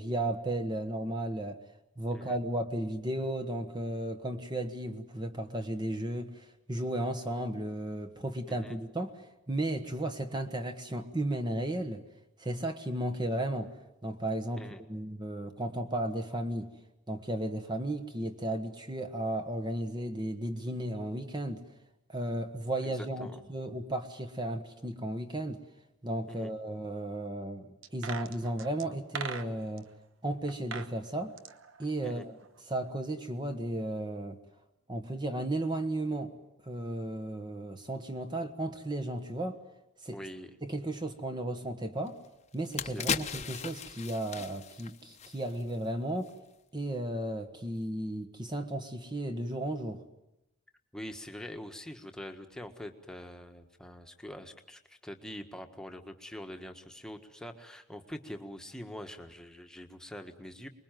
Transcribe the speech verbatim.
via appel euh, normal, euh, vocal ou appel vidéo. Donc, euh, comme tu as dit, vous pouvez partager des jeux, jouer ensemble, euh, profiter un peu du temps. Mais tu vois, cette interaction humaine réelle, c'est ça qui manquait vraiment. Donc, par exemple, Mhm. euh, quand on parle des familles, donc il y avait des familles qui étaient habituées à organiser des, des dîners en week-end, euh, voyager entre Exactement. eux ou partir faire un pique-nique en week-end. Donc, Mhm. euh, ils ont, ils ont vraiment été euh, empêchés de faire ça. Et euh, Mhm. ça a causé, tu vois, des, euh, on peut dire un éloignement euh, sentimental entre les gens, tu vois. C'est Oui, c'est quelque chose qu'on ne ressentait pas, mais c'était c'est vrai. vraiment quelque chose qui a, qui, qui qui arrivait vraiment et euh, qui, qui s'intensifiait de jour en jour. Oui, c'est vrai. Et aussi, je voudrais ajouter, en fait, euh, enfin, ce que, à ce que, ce que tu t'as dit par rapport aux ruptures des liens sociaux, tout ça. En fait, il y avait aussi, moi, je- je- j'ai vu ça avec mes yeux.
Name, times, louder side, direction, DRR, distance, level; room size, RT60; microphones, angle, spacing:
voice 1, 0.0-1.6 2.0-9.2 9.5-12.0 12.4-13.7 14.0-16.7 17.1-21.7 22.1-25.6 26.0-29.9 30.2-31.3 31.8-32.4 32.7-34.4 34.9-36.3 36.6-39.6 40.0-40.2 40.6-42.2 42.5-46.3 46.7-50.0, right 1 dB, 20° right, 7 dB, 1.3 m, -34 dB
voice 2, 8.5-8.8 14.6-14.8 22.8-23.4 26.3-26.5 32.0-32.3 40.1-40.5 42.8-43.2 50.9-60.7, left 1 dB, 5° left, 5 dB, 1.6 m, -44 dB
sound 1, 27.8-29.8 30.5-30.9 31.2-32.6 32.9-33.0, right 5 dB, 80° right, 1.2 m, -41 dB
sound 2, 42.1-42.2 42.5-45.8 46.1-46.3, left 6 dB, 35° left, 1.0 m, -37 dB
25.0 x 21.5 x 9.2 m, 0.90 s
head